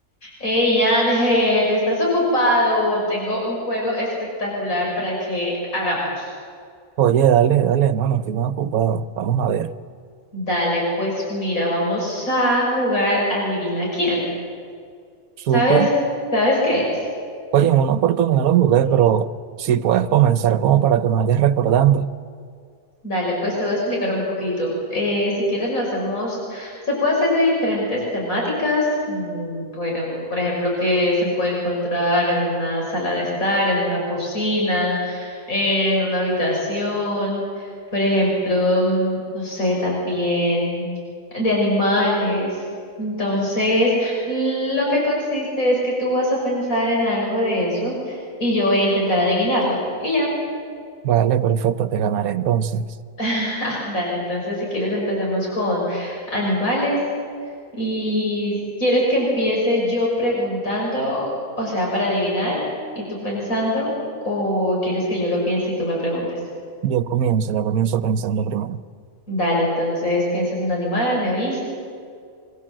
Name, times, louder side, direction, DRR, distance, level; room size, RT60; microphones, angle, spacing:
voice 1, 0.2-6.3 10.3-14.2 15.5-15.9 16.3-17.0 23.0-40.9 41.3-42.6 43.0-50.3 53.2-57.0 57.7-61.2 61.6-62.6 63.0-63.9 64.2-66.4 69.3-71.6, left 1 dB, 60° left, -3 dB, 6.3 m, -22 dB
voice 2, 7.0-9.7 15.5-15.9 17.5-19.3 19.6-22.1 51.0-52.9 66.8-68.8, right 9 dB, 70° right, 14 dB, 1.3 m, -19 dB
26.5 x 25.5 x 7.7 m, 2.2 s
omnidirectional pair, 1.6 m